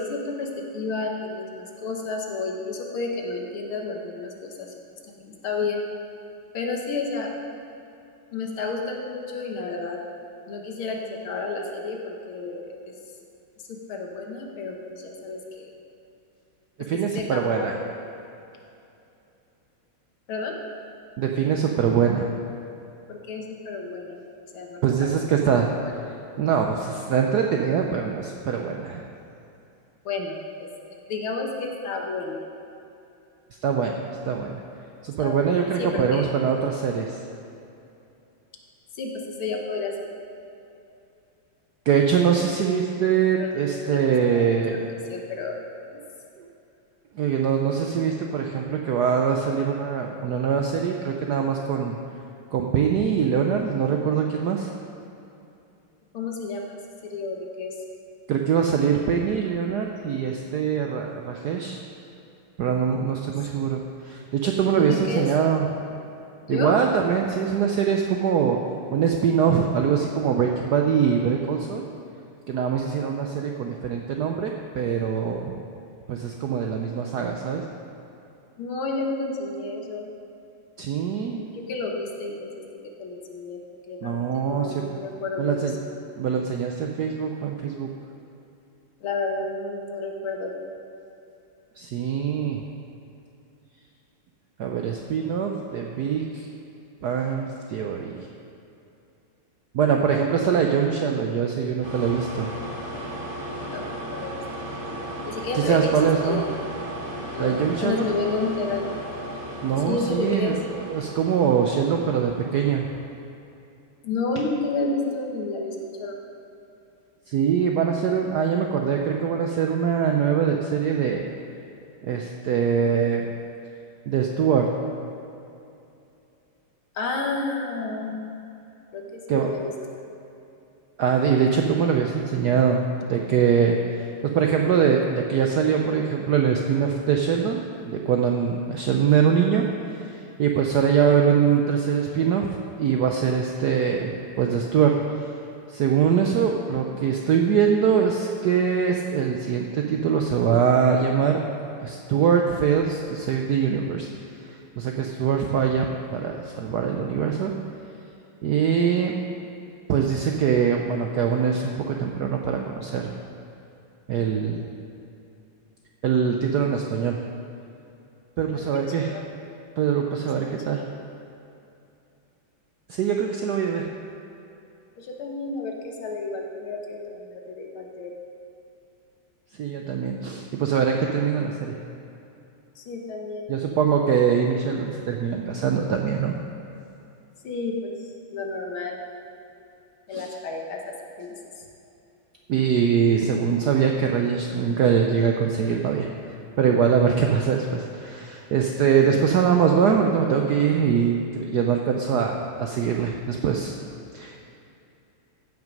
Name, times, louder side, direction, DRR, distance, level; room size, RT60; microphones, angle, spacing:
voice 1, 0.0-4.7 5.1-5.8 6.5-7.3 8.3-10.0 10.5-12.9 13.7-15.7 16.9-17.7 20.3-20.6 23.1-24.2 24.5-25.1 25.7-25.9 30.1-30.7 31.1-32.4 35.2-35.5 35.8-36.3 39.0-40.1 43.4-44.0 44.3-44.4 44.7-44.8 45.1-45.6 56.1-57.8 64.8-65.3 66.5-66.7 78.6-80.1 81.4-82.6 83.0-83.6 83.9-85.8 89.0-90.5 103.7-104.4 105.3-105.9 106.2-106.4 107.3-109.0 109.9-110.6 114.0-116.2 127.0-128.5 128.9-129.7 168.5-168.8 169.1-169.2 170.2-170.4 170.8-170.9 175.0-178.2 182.8-183.5 187.4-189.0 190.1-191.6 199.0-199.2, left 3 dB, 75° left, 1 dB, 1.9 m, -31 dB
voice 2, 16.8-17.8 21.2-22.3 24.8-25.7 26.1-29.0 33.6-34.6 35.0-37.2 41.9-44.9 46.4-46.5 47.1-52.0 52.5-54.7 58.3-61.8 62.6-65.7 66.5-68.6 68.9-71.9 72.5-75.5 76.1-77.6 80.8-81.4 84.0-85.0 85.4-85.7 86.2-87.9 91.8-92.6 94.6-96.5 97.0-98.3 99.7-102.5 105.5-106.4 107.4-108.1 109.6-112.8 117.3-121.3 122.0-123.3 124.1-124.7 129.3-129.5 131.0-145.3 145.7-151.4 151.8-154.1 154.4-157.5 158.4-159.2 159.9-163.1 164.1-164.6 166.0-167.2 168.4-169.1 169.8-170.9 172.9-173.9 179.6-181.8 183.5-186.3 190.1-190.3 192.5-203.7 204.1-204.4, right 7 dB, 75° right, 2 dB, 0.9 m, -23 dB
sound 1, 101.8-113.0, equal, 10° right, 2.7 m, -35 dB
15.0 x 6.0 x 5.2 m, 2.7 s
omnidirectional pair, 2.4 m